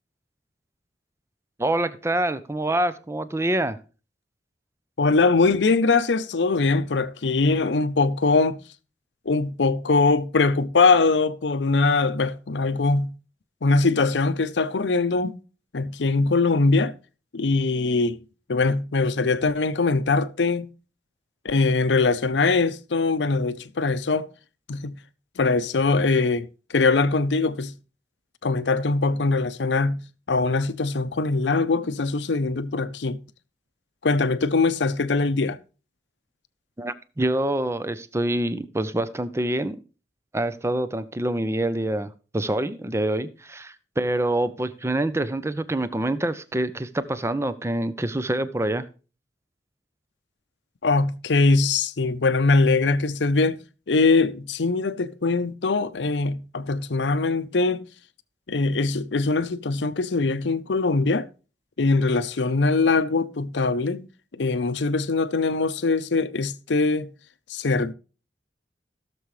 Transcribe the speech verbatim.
Hola, ¿qué tal? ¿Cómo vas? ¿Cómo va tu día? Hola, muy bien, gracias, todo bien por aquí, un poco, un poco preocupado por una, bueno, un algo, una situación que está ocurriendo aquí en Colombia y, y bueno, me gustaría también comentarte eh, en relación a esto. Bueno, de hecho, para eso, para eso eh, quería hablar contigo, pues comentarte un poco en relación a, a una situación con el agua que está sucediendo por aquí. Cuéntame, ¿tú cómo estás? ¿Qué tal el día? Yo estoy pues bastante bien. Ha estado tranquilo mi día el día, pues hoy, el día de hoy. Pero pues suena interesante eso que me comentas. ¿Qué, qué está pasando? ¿Qué, qué sucede por allá? Ok, sí, bueno, me alegra que estés bien. Eh, sí, mira, te cuento, eh, aproximadamente eh, es, es una situación que se ve aquí en Colombia en relación al agua potable. Eh, muchas veces no tenemos ese, este servicio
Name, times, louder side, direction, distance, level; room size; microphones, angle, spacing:
voice 1, 1.6-3.8 36.8-39.8 40.3-42.1 42.3-48.9, right 1 dB, 15° right, 0.6 m, -26 dB
voice 2, 5.0-8.6 9.3-13.1 13.6-15.4 15.7-16.9 17.3-18.2 18.5-20.7 21.4-24.3 24.7-25.0 25.4-27.7 28.4-30.0 30.3-33.2 34.0-35.6 50.8-53.6 53.9-57.9 58.5-61.3 61.8-64.1 64.3-67.1 67.5-67.9, left 3 dB, 85° left, 0.7 m, -22 dB
16.5 x 6.8 x 3.2 m
head